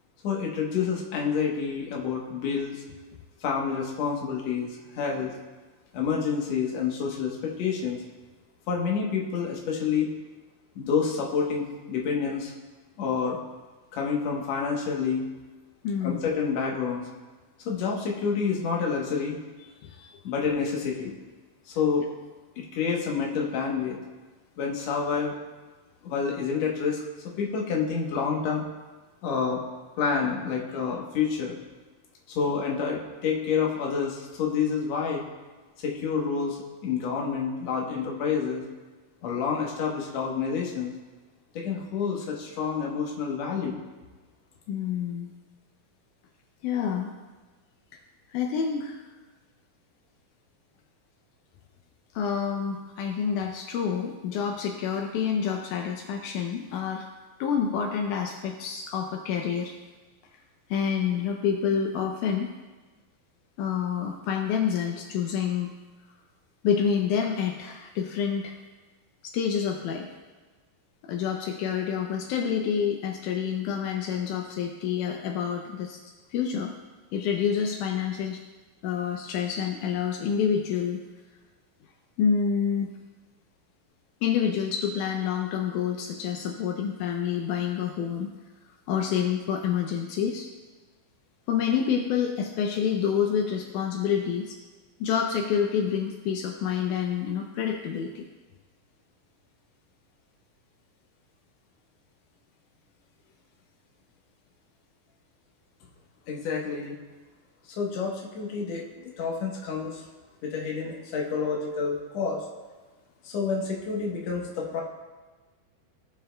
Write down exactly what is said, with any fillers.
So it reduces anxiety about bills, family responsibilities, health, emergencies, and social expectations. For many people, especially those supporting dependents or coming from financially Hmm. uncertain backgrounds, so job security is not a luxury but a necessity. So it creates a mental bandwidth when survival isn't at risk. So people can think long term, uh, plan like uh, future. So and uh, take care of others. So this is why secure roles in government, large enterprises, or long established organizations they can hold such strong emotional value. Hmm. Yeah, I think um, I think that's true. Job security and job satisfaction are two important aspects of a career, and you know people often uh, find themselves choosing between them at different stages of life. A job security offers stability, a steady income, and sense of safety uh, about this future. It reduces financial uh, stress and allows individual mm, individuals to plan long-term goals such as supporting family, buying a home, or saving for emergencies. For many people, especially those with responsibilities, job security brings peace of mind and you know predictability. Exactly. So job security they, it often comes with a hidden psychological cost. So when security becomes the pri-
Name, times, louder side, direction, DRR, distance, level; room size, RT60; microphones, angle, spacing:
voice 1, 0.2-2.8 3.4-5.3 5.9-8.0 8.7-10.1 10.8-12.5 13.0-13.4 13.9-15.2 16.0-17.0 17.7-19.4 20.2-21.2 21.7-22.1 22.6-24.0 24.6-25.4 26.0-27.0 27.4-28.7 29.2-29.6 30.0-31.6 32.3-35.2 35.8-36.6 36.8-38.6 39.2-40.9 41.5-43.9 106.3-107.0 107.8-110.0 110.4-112.4 113.2-114.8, left 6 dB, 65° left, -1 dB, 1.9 m, -28 dB
voice 2, 15.8-16.2 44.7-45.3 46.6-47.1 48.3-49.0 52.2-57.1 57.4-59.7 60.7-62.5 63.6-65.7 66.6-68.5 69.2-70.1 71.1-76.0 76.3-76.7 77.1-78.4 78.8-81.0 82.2-82.9 84.2-88.3 88.9-90.5 91.5-94.6 95.0-98.2, left 7 dB, 85° left, 2 dB, 1.8 m, -28 dB
16.5 x 7.2 x 2.2 m, 1.3 s
omnidirectional pair, 4.2 m